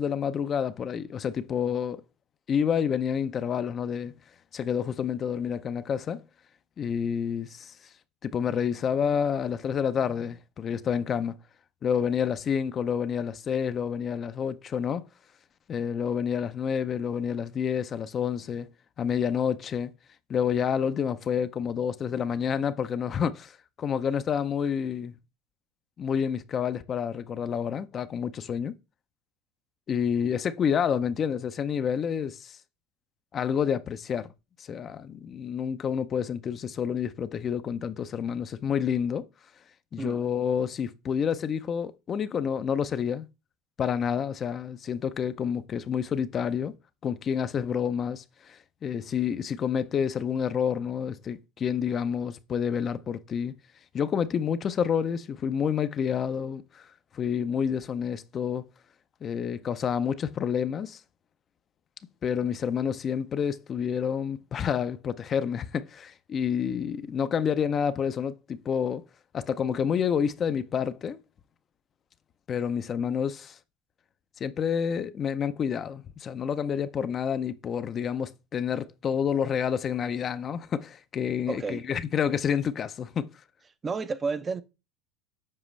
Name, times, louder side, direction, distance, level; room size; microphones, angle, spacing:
voice 1, 0.0-2.0 2.5-4.1 4.5-6.2 6.8-7.7 8.2-11.3 11.8-15.1 15.7-18.7 19.0-19.9 20.3-25.1 26.0-28.8 29.9-32.6 33.3-34.3 34.6-39.3 39.9-43.3 43.8-46.7 47.0-53.5 53.9-56.9 57.1-58.7 59.2-61.0 62.2-69.0 69.3-71.2 72.5-73.6 74.4-83.3, left 7 dB, 35° left, 0.5 m, -29 dB
voice 2, 40.0-40.3 81.5-81.8 83.8-84.6, right 4 dB, 25° right, 0.6 m, -31 dB
7.5 x 5.0 x 3.2 m
supercardioid pair, 105°, 0 cm